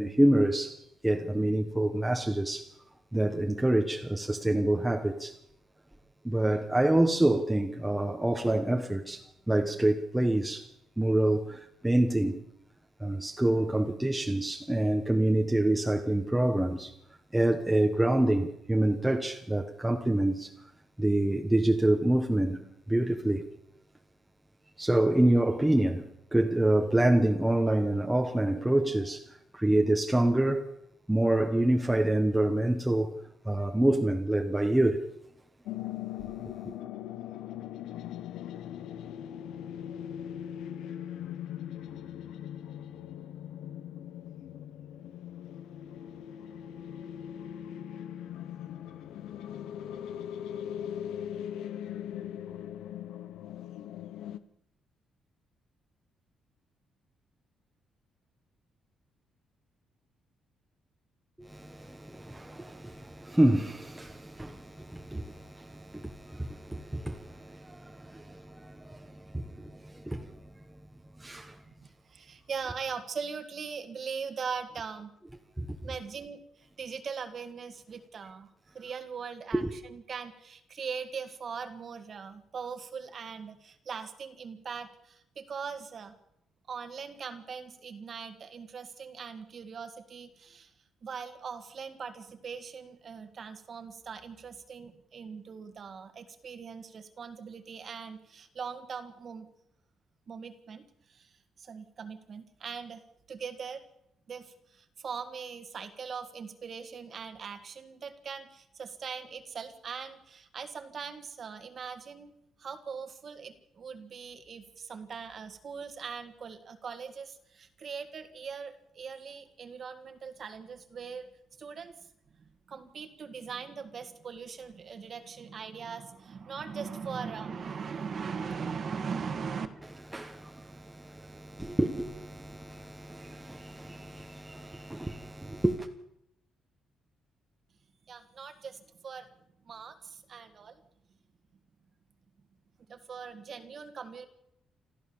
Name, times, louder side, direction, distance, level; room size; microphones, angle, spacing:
voice 1, 0.0-2.7 3.1-5.4 6.2-10.7 11.0-12.4 13.0-16.9 17.3-20.5 21.0-23.5 24.8-26.1 26.3-30.7 31.1-33.1 33.4-35.0 36.6-36.7 61.4-70.3 71.2-71.6 75.6-75.8 79.5-79.7 130.1-135.9, right 1 dB, 5° right, 1.2 m, -27 dB
sound 1, 35.7-54.4, left 10 dB, 90° left, 1.0 m, -40 dB
voice 2, 72.0-75.1 75.8-86.1 86.7-90.7 91.0-99.5 100.3-103.0 103.3-103.8 104.3-112.3 112.6-121.3 121.6-121.9 122.4-129.7 138.1-139.3 139.7-140.8 142.9-144.3, right 6 dB, 40° right, 1.7 m, -40 dB
26.5 x 14.0 x 7.1 m
cardioid pair, 150°, 0 cm